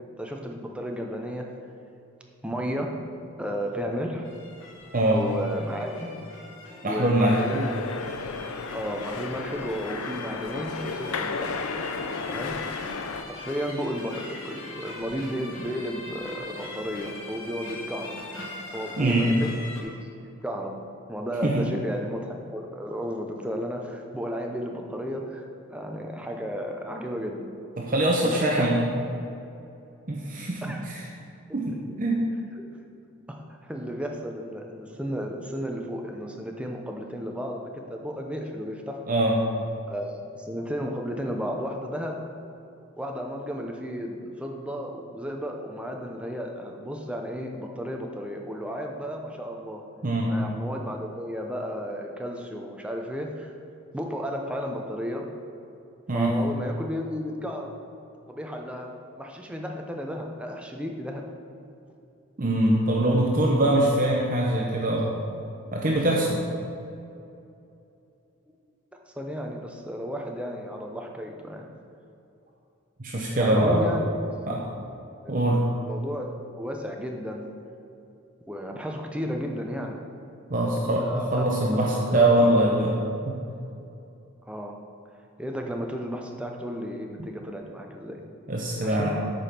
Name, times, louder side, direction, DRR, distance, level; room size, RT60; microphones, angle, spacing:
voice 1, 0.2-1.5 2.4-3.0 3.4-4.2 5.1-6.2 6.8-7.9 8.7-11.5 12.3-12.6 13.2-18.2 18.7-19.5 19.8-20.0 20.4-27.5 28.2-28.8 30.6-30.9 32.6-32.7 33.3-39.0 39.9-42.2 43.0-49.8 50.3-53.5 53.9-55.3 56.1-57.7 58.3-58.9 59.2-61.3 69.2-71.7 73.4-74.4 75.2-75.4 75.7-77.5 78.5-80.0 80.7-81.5 82.1-82.7 84.5-84.8 85.4-88.2 88.8-89.1, equal, 5° right, 1 dB, 0.7 m, -33 dB
sound 1, 4.2-19.8, left 2 dB, 65° left, 1.6 m, -42 dB
voice 2, 6.8-7.4 18.9-19.3 21.4-21.6 27.8-28.8 30.1-31.0 31.5-32.2 39.1-39.4 50.0-50.3 56.1-56.3 62.4-65.1 65.7-66.4 73.0-73.8 74.5-74.6 75.3-75.6 80.5-82.9 83.3-83.4 88.5-89.1, right 1 dB, 40° right, -2 dB, 0.8 m, -23 dB
sound 2, 7.3-13.2, left 4 dB, 90° left, 0.6 m, -33 dB
8.7 x 5.3 x 5.9 m, 2.7 s
head